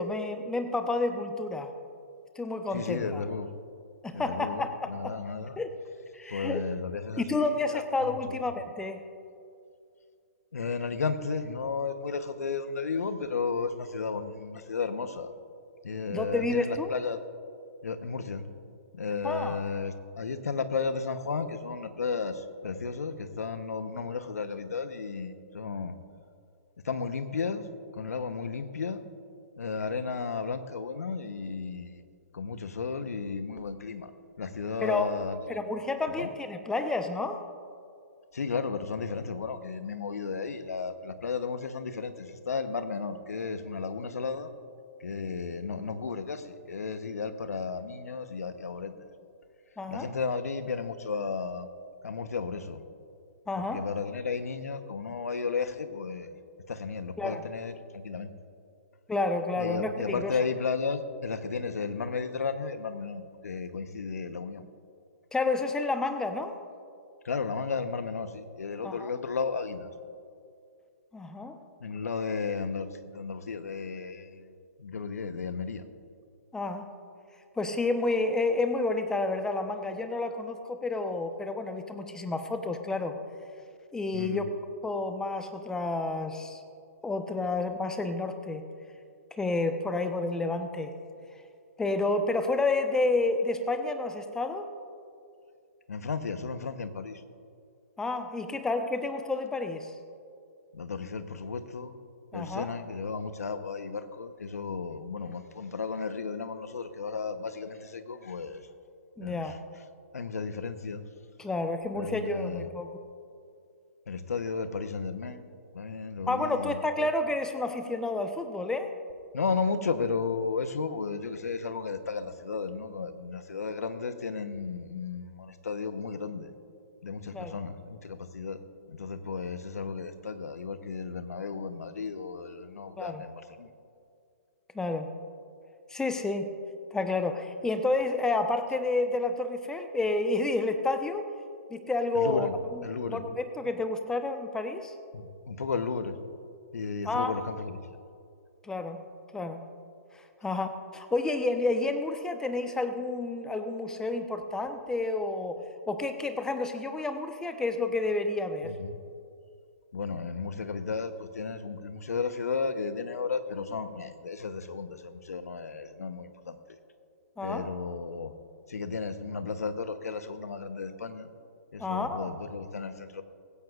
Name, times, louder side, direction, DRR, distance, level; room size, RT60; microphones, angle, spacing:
voice 1, 0.0-1.7 2.4-3.2 4.0-4.7 5.0-5.1 5.6-5.7 6.1-6.6 7.2-9.0 16.1-16.9 19.2-19.6 34.8-35.1 35.5-37.4 49.8-50.1 53.5-53.8 57.2-57.4 59.1-60.3 65.3-66.6 68.8-69.1 71.1-71.6 76.5-76.9 77.6-83.1 83.9-84.4 84.8-86.6 87.0-88.6 89.3-90.9 91.8-94.7 98.0-99.9 102.3-102.7 109.2-109.5 111.4-112.9 116.3-118.9 127.3-127.6 133.0-133.2 134.7-135.2 135.9-136.5 136.9-141.2 141.7-142.8 143.1-144.9 147.0-147.3 148.6-149.1 149.3-149.6 150.4-155.6 155.9-158.7 167.4-167.7 171.8-172.3, left 2 dB, 5° left, 7 dB, 0.9 m, -30 dB
voice 2, 2.7-3.5 4.1-5.6 6.3-8.4 10.5-15.3 15.8-17.2 17.8-18.4 18.9-26.0 26.8-27.7 27.9-29.0 29.6-32.1 32.3-34.1 34.4-35.6 36.2-36.3 38.3-44.5 45.0-49.0 49.9-51.7 52.0-52.8 53.6-56.3 56.7-58.3 59.6-64.6 67.2-69.9 71.8-74.5 74.8-75.8 84.1-84.5 95.9-97.2 100.7-101.9 102.3-108.6 109.2-109.6 110.1-111.0 111.9-112.7 114.1-115.4 115.7-117.1 119.3-126.5 127.0-128.6 128.9-133.7 142.1-142.5 142.8-143.2 145.1-146.2 146.7-147.9 158.6-159.0 159.9-166.8 167.4-168.3 168.7-171.3 171.7-173.2, left 5 dB, 75° left, 10 dB, 1.0 m, -34 dB
19.0 x 16.5 x 2.5 m, 2.4 s
figure-of-eight pair, 125°, 8 cm